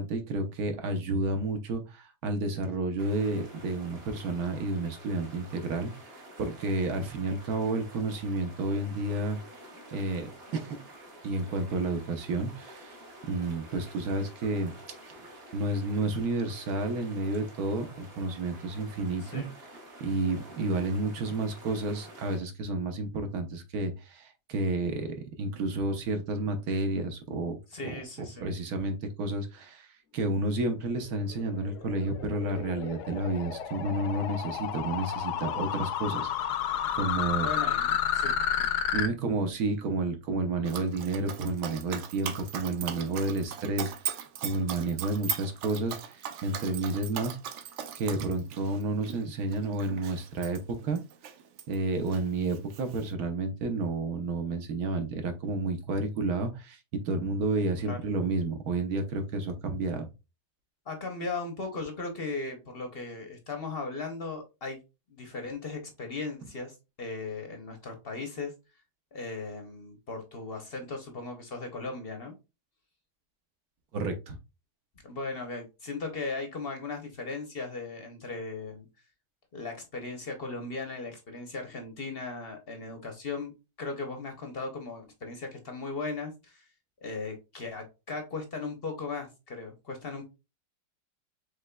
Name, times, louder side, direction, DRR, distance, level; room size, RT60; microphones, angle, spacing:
voice 1, 0.0-5.9 6.4-9.4 9.9-10.8 11.2-13.0 13.3-14.7 15.5-19.4 20.0-27.6 27.8-27.9 28.4-29.9 30.1-36.3 36.9-37.5 38.9-43.9 44.4-46.2 46.4-47.4 47.9-51.0 51.7-56.8 57.0-60.1 73.9-74.4, right 2 dB, 65° right, 6 dB, 1.2 m, -31 dB
sound 1, 3.0-22.4, right 1 dB, 40° right, 1.1 m, -49 dB
voice 2, 19.2-19.5 27.7-28.5 37.4-38.3 43.0-43.2 57.8-58.0 60.9-64.8 65.1-68.5 69.1-72.4 75.0-78.9 79.5-83.5 83.8-86.7 87.0-90.2, left 3 dB, 45° left, 4 dB, 0.8 m, -37 dB
sound 2, 31.0-39.1, left 9 dB, 75° left, 1.1 m, -31 dB
Dog, 40.6-51.8 52.1-53.1, right 7 dB, 85° right, 0.6 m, -39 dB
5.3 x 3.8 x 2.2 m, 0.27 s
omnidirectional pair, 1.9 m